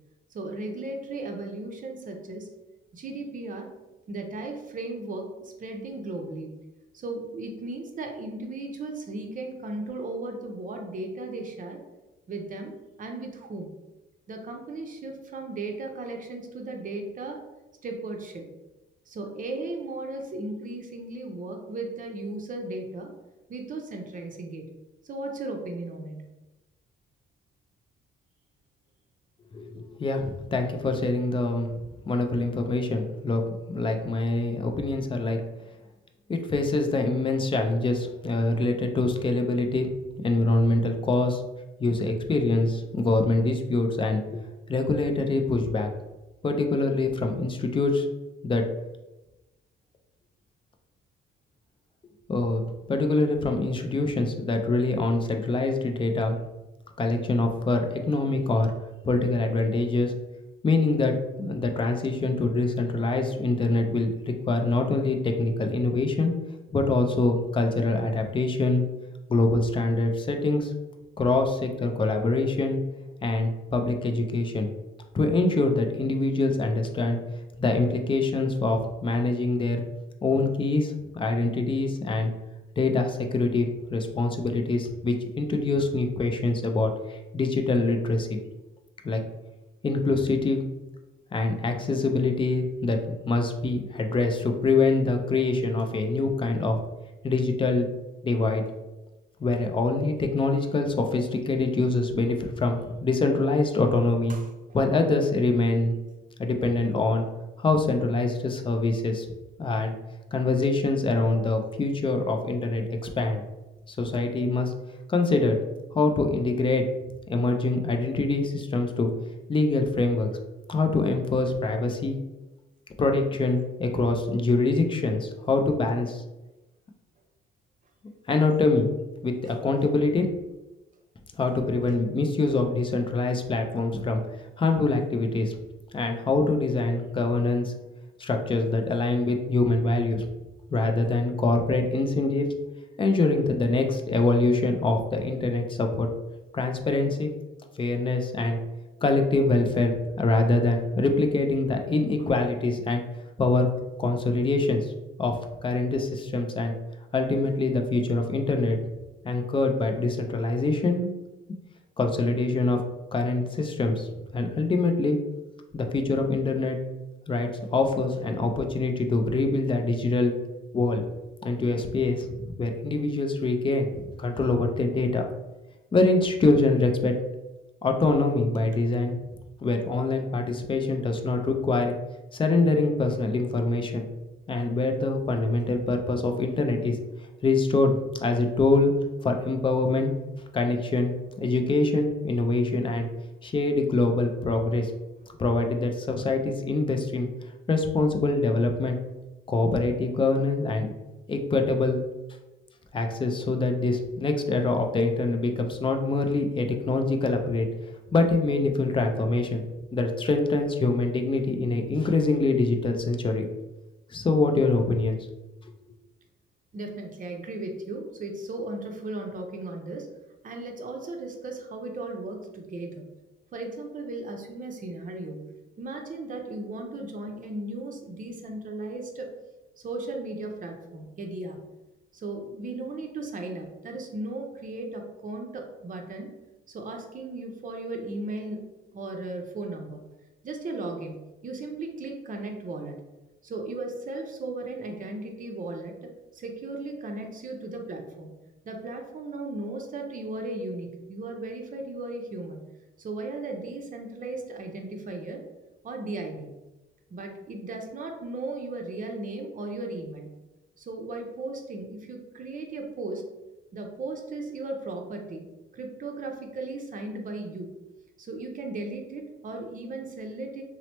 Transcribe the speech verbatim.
So, regulatory evolution such as G D P R, the type framework spreading globally. So, it means that individuals regain control over the what data they share with them and with whom. The companies shift from data collections to the data stewardship. So, A I models increasingly work with the user data without centralizing it. So, what's your opinion on it? Yeah, thank you for sharing the um, wonderful information. Look, like my opinions are like it faces the immense challenges uh, related to scalability, environmental costs, user experience, government disputes, and regulatory pushback, particularly from institutes that uh, particularly from institutions that rely on centralized data collection of for economic or political advantages, meaning that the transition to decentralized internet will require not only technical innovation but also cultural adaptation, global standard settings, cross-sector collaboration, and public education to ensure that individuals understand the implications of managing their own keys, identities, and data security responsibilities, which introduce new questions about digital literacy, like inclusivity and accessibility, that must be addressed to prevent the creation of a new kind of digital divide where only technological sophisticated users benefit from decentralized autonomy while others remain dependent on how centralized services and conversations around the future of internet expand. Society must consider how to integrate emerging identity systems to legal frameworks, how to enforce privacy protection across jurisdictions, how to balance anatomy with accountability, how to prevent misuse of decentralized platforms from harmful activities, and how to design governance structures that align with human values rather than corporate incentives, ensuring that the next evolution of the internet support transparency, fairness, and collective welfare rather than replicating the inequalities and power consolidations of current systems, and ultimately the future of internet anchored by decentralization, consolidation of current systems, and ultimately the future of internet rights offers an opportunity to rebuild the digital world into a space where individuals regain control over their data, where institutions respect autonomy by design, where online participation does not require surrendering personal information, and where the fundamental purpose of internet is restored as a tool for empowerment, connection, education, innovation, and shared global progress, provided that societies invest in responsible development, cooperative governance, and equitable access, so that this next era of the internet becomes not merely a technological upgrade but a meaningful transformation that strengthens human dignity in an increasingly digital century. So, what are your opinions? Definitely, I agree with you. So it's so wonderful on talking on this. And let's also discuss how it all works together. For example, we'll assume a scenario. Imagine that you want to join a new s- decentralized social media platform, a D app. So we no need to sign up. There is no create account button. So asking you for your email or uh, phone number. Just a login. You simply click connect wallet. So your self-sovereign identity wallet securely connects you to the platform. The platform now knows that you are a unique, you are verified, you are a human. So via the decentralized identifier or D I D, but it does not know your real name or your email. So while posting, if you create a post, the post is your property, cryptographically signed by you. So you can delete it or even sell it in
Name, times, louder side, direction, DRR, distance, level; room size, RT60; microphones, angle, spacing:
voice 1, 0.3-2.5 2.9-3.7 4.1-6.5 6.9-11.8 12.3-12.7 13.0-13.7 14.3-17.4 17.8-18.5 19.1-23.1 23.5-24.7 25.0-26.2 104.3-104.4 216.7-220.1 220.4-223.1 223.5-225.4 225.8-229.3 229.8-231.6 232.1-236.3 236.7-238.7 238.9-240.0 240.4-241.1 241.4-243.0 243.4-248.3 248.6-252.6 253.0-255.4 255.8-256.5 257.1-260.3 260.8-263.2 263.7-265.4 265.7-267.7 268.2-270.6, right 2 dB, 40° right, 2 dB, 0.6 m, -36 dB
voice 2, 29.5-31.8 32.1-33.4 33.7-35.4 36.3-39.9 40.2-41.4 41.8-44.4 44.7-45.9 46.4-48.1 48.4-48.6 52.3-56.4 57.0-58.7 59.0-60.1 60.6-66.3 66.7-68.8 69.3-70.7 71.2-72.8 73.2-74.7 75.1-77.2 77.6-79.8 80.2-82.3 82.8-88.3 89.0-89.2 89.8-90.7 91.3-96.8 97.2-97.9 98.2-98.6 99.4-104.3 104.7-106.0 106.4-107.2 107.6-109.3 109.6-109.9 110.3-113.4 113.9-114.7 115.1-115.6 115.9-116.8 117.3-119.1 119.5-120.3 120.7-122.2 123.0-126.2 128.3-129.0 129.2-130.3 131.3-135.6 135.9-137.7 138.2-140.2 140.7-142.5 143.0-146.1 146.5-147.3 147.8-148.6 149.0-153.0 153.4-153.7 154.0-154.9 155.2-155.3 155.6-156.7 157.1-158.8 159.2-161.1 162.0-162.8 163.1-164.1 164.3-165.2 165.7-166.8 167.3-170.3 170.7-171.0 171.4-175.3 175.9-177.2 177.8-179.1 179.6-182.0 182.3-184.1 184.5-187.0 187.4-188.9 189.2-190.1 190.5-193.1 193.4-194.9 195.4-197.3 197.7-199.0 199.5-200.9 201.3-202.0 202.9-207.7 208.1-209.6 209.9-213.5 214.1-215.2, left 3 dB, 25° left, 4 dB, 0.4 m, -24 dB
3.0 x 2.0 x 2.9 m, 1.0 s
cardioid pair, 90°, 20 cm